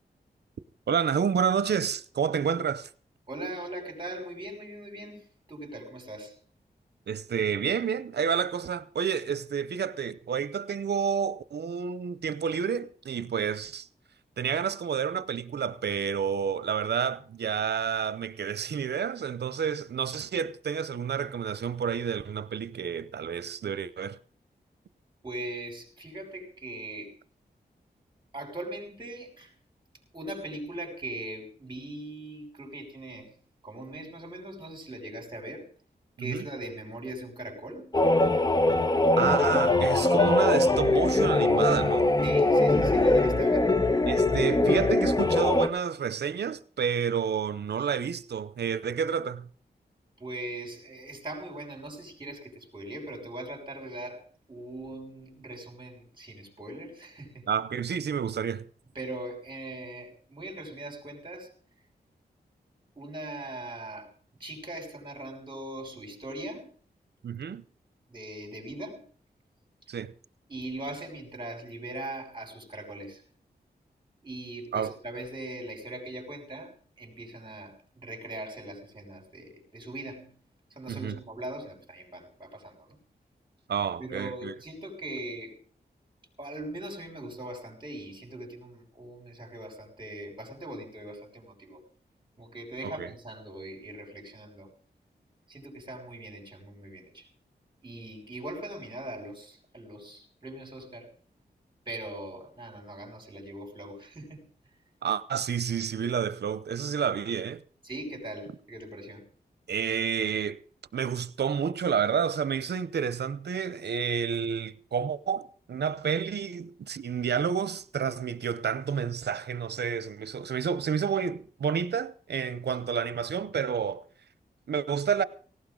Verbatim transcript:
Hola Nahum, buenas noches. ¿Cómo te encuentras? Hola, hola, ¿qué tal? Muy bien, muy bien, muy bien. ¿Tú qué tal? ¿Cómo estás? Este, bien, bien, ahí va la cosa. Oye, este, fíjate, ahorita tengo un tiempo libre y pues tenía ganas como de ver una película, pero la verdad ya me quedé sin ideas, entonces no sé si tengas alguna recomendación por ahí de alguna peli que tal vez debería ver. Pues fíjate que actualmente una película que vi, creo que ya tiene como un mes más o menos, no sé si la llegaste a ver, que es la Ujú. de Memorias de un Caracol. Ah, es como una de stop motion animada, ¿no? Sí, sí, sí, sí, la llegaste a ver. Este, fíjate que he escuchado buenas reseñas, pero no la he visto. Eh, ¿de qué trata? Pues eh, está muy buena, no sé si quieres que te spoilee, pero te voy a tratar de dar un resumen sin spoilers. Ah, que sí, sí, me gustaría. Pero eh, muy en resumidas cuentas, una chica está narrando su historia Ujú. de, de vida Sí. y lo hace mientras libera a sus caracoles. Y pues a Ah, través de la historia que ella cuenta, empiezan a recrearse las escenas de, de su vida. O sea, no solo es como ujú. hablado, sino pues también va, va pasando, ¿no? Ah, ok, Pero ok. siento que, o al menos a mí me gustó bastante y siento que tiene un, un mensaje bastante, bastante bonito y bastante emotivo. Como que te deja Ok. pensando y, y reflexionando. Siento que está muy bien hecha, muy, muy bien hecha. Y que igual fue nominada a los, a los premios Oscar, pero nada, no, no ganó, se la llevó Flow. Ah, sí, sí, sí, vi la de Float. Esa sí la vi, ¿eh? ¿Sí? ¿Qué tal? ¿Qué te pareció? Eh, me gustó mucho, la verdad. O sea, me hizo interesante el cómo una peli sin diálogos transmitió tanto mensaje. No sé, se me hizo, se me hizo, se me hizo muy bonita en cuanto a la animación, pero me gusta la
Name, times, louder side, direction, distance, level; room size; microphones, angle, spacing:
voice 1, 0.9-2.9 7.1-13.9 14.4-24.2 36.2-36.4 39.2-42.2 44.1-49.5 57.5-58.6 67.2-67.6 69.9-70.1 74.7-74.9 80.9-81.2 83.7-84.5 92.8-93.1 105.0-107.6 109.7-110.6 110.9-124.0 124.7-125.2, right 7 dB, 80° right, 0.7 m, -29 dB
voice 2, 3.3-6.4 25.2-27.1 28.3-29.5 30.1-33.4 33.6-35.7 36.2-37.9 42.2-43.7 50.2-57.5 58.9-61.5 63.0-66.7 68.1-69.0 70.5-73.2 74.2-80.3 80.7-83.0 84.0-85.6 86.4-91.8 92.4-94.7 95.5-97.3 97.8-101.1 101.9-104.4 107.8-109.2 122.7-122.8, right 1 dB, 30° right, 6.0 m, -40 dB
sound 1, 37.9-45.7, left 2 dB, 25° left, 1.2 m, -22 dB
18.0 x 16.0 x 3.9 m
cardioid pair, 70°, 17 cm